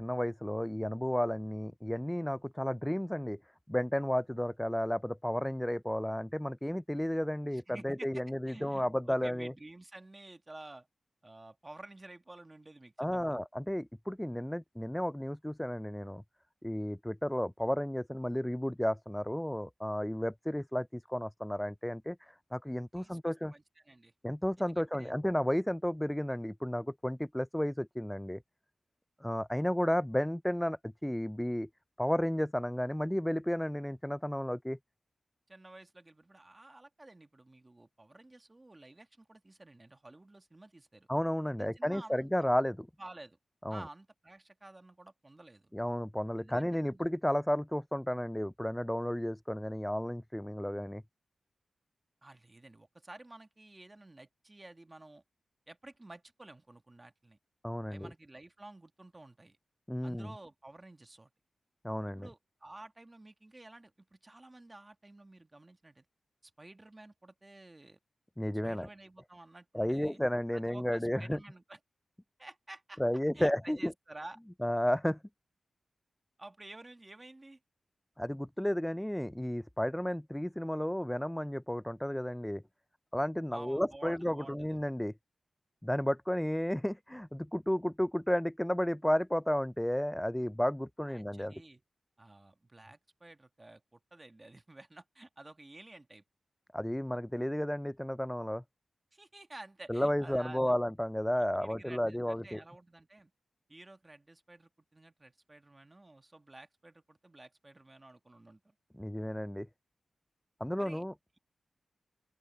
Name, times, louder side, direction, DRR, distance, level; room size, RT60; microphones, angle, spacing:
voice 1, 0.0-3.4 3.7-9.5 13.0-16.2 16.6-22.2 22.5-23.5 24.2-28.4 29.2-31.7 32.0-34.8 41.1-42.8 43.6-43.8 45.7-51.0 57.6-58.1 59.9-60.3 61.8-62.3 68.4-68.9 69.7-71.4 73.0-73.9 74.6-75.2 78.2-82.6 83.1-85.1 85.8-91.5 96.7-98.6 99.9-102.6 108.9-109.7 110.6-111.1, equal, 5° left, 0.4 m, -32 dB
voice 2, 7.4-10.9 11.2-13.4 23.0-24.1 24.6-25.1 35.5-41.1 41.5-42.3 43.0-43.4 43.7-45.7 46.4-47.0 52.2-55.2 55.7-57.4 57.9-59.6 60.0-61.3 62.1-66.0 66.4-68.0 68.6-70.2 70.5-71.8 72.4-73.0 73.3-74.4 76.4-77.6 83.5-84.8 91.1-91.8 92.2-96.2 99.1-100.7 101.6-103.3 103.7-108.7 110.8-111.0, right 2 dB, 20° right, 1.5 m, -52 dB
open air
wide cardioid pair, 130°, 0 cm